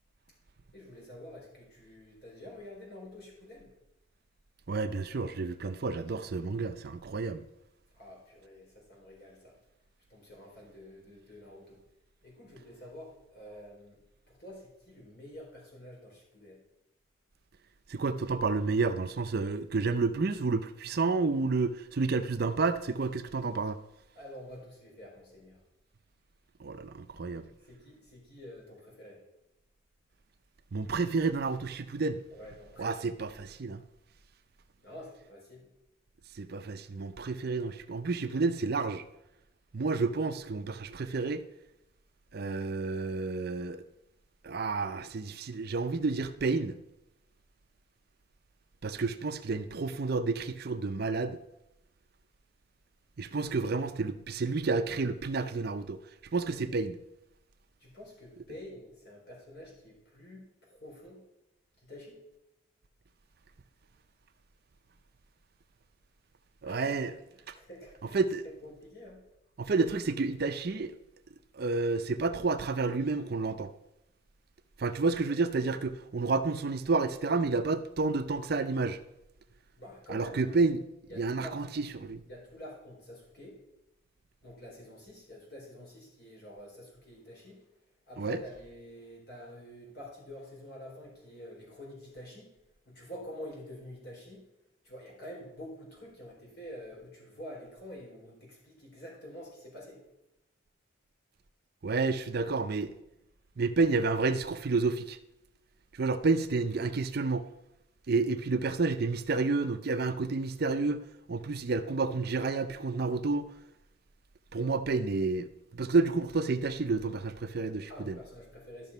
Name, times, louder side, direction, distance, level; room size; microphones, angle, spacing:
voice 1, 0.7-3.7 7.9-9.6 10.1-11.8 12.2-14.0 14.3-16.6 24.1-25.6 27.3-29.2 32.3-33.1 34.8-35.7 57.8-61.2 61.8-62.2 66.6-67.0 67.5-69.2 79.8-80.4 81.1-81.6 82.2-83.6 84.4-87.6 88.1-92.5 92.9-94.4 94.8-100.0 117.9-118.9, equal, 50° left, 4.1 m, -48 dB
voice 2, 4.7-7.4 17.9-23.8 26.6-27.5 30.7-32.2 32.8-33.8 36.4-39.0 39.7-41.4 42.3-43.8 44.4-46.8 48.8-51.4 53.2-56.0 56.3-57.0 66.6-67.1 67.5-67.6 68.1-68.4 69.6-70.9 71.5-73.7 74.8-79.0 80.1-80.8 81.2-82.2 88.2-88.4 101.8-102.9 103.6-105.2 105.9-107.4 108.1-111.0 111.3-113.5 114.5-118.2, right 3 dB, 50° right, 0.5 m, -30 dB
12.5 x 5.9 x 5.5 m
head